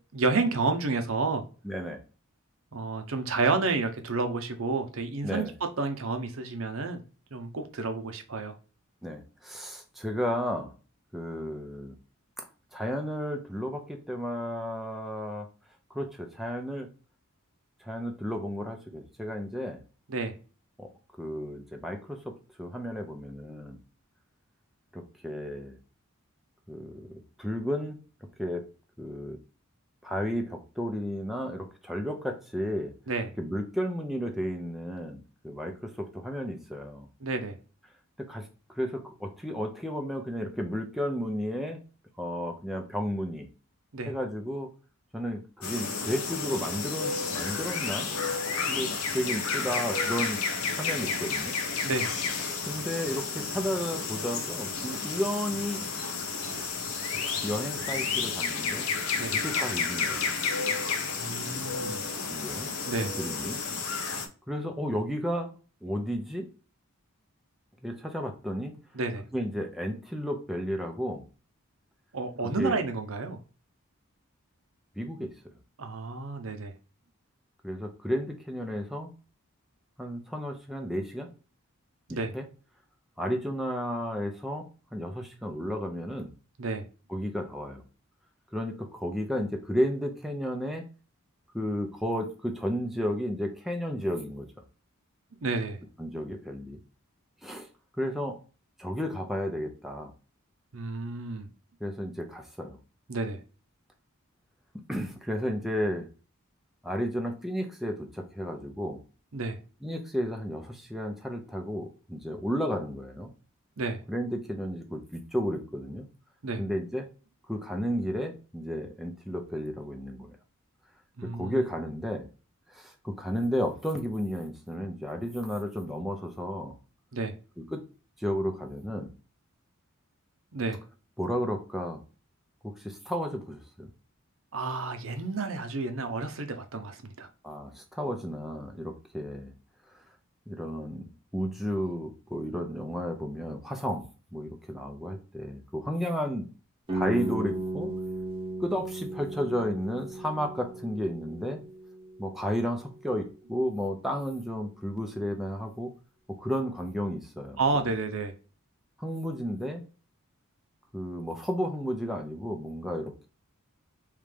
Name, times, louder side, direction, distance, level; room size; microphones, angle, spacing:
voice 1, 0.1-1.4 2.7-5.5 5.8-7.0 7.3-8.5 20.1-20.4 33.1-33.3 37.2-37.6 43.9-44.1 51.8-52.1 59.2-59.4 61.1-62.0 62.9-63.1 68.9-69.2 72.1-73.4 75.8-76.7 82.1-82.4 86.6-86.9 95.4-95.8 100.7-101.5 103.1-103.4 109.3-109.6 113.8-114.0 116.4-116.6 121.2-121.6 127.1-127.4 130.5-130.8 134.5-137.3 157.6-158.3, right 3 dB, 70° right, 0.7 m, -30 dB
voice 2, 1.6-2.0 5.2-5.5 9.0-10.7 11.1-12.0 12.4-15.5 15.9-16.9 17.8-19.8 20.8-20.9 21.2-23.8 24.9-25.8 26.7-28.0 28.4-28.6 29.0-29.4 30.0-32.9 33.4-37.1 38.2-41.8 42.2-43.5 44.1-44.7 45.1-48.1 48.7-50.4 50.7-51.6 52.7-55.9 57.4-58.9 59.3-60.3 62.3-62.7 63.2-63.6 64.5-66.5 67.8-68.7 69.3-71.3 72.6-72.8 75.0-75.3 77.6-79.1 80.0-81.3 82.1-82.5 83.2-86.3 87.1-87.8 88.5-90.9 91.5-94.5 96.0-96.8 97.4-97.7 98.0-98.4 98.8-100.1 101.8-102.8 104.9-106.1 106.8-109.0 109.8-113.3 114.1-116.1 116.6-117.1 117.5-120.4 121.2-122.3 122.7-126.8 127.6-127.8 128.2-129.1 131.2-132.0 132.6-133.9 137.4-139.5 140.5-146.5 146.9-147.9 148.6-151.6 152.2-155.9 156.3-157.9 159.0-159.8 160.9-163.3, equal, ahead, 0.6 m, -33 dB
sound 1, 45.6-64.3, left 5 dB, 85° left, 0.9 m, -31 dB
sound 2, 146.9-152.6, right 2 dB, 25° right, 1.0 m, -36 dB
3.6 x 3.2 x 3.3 m
head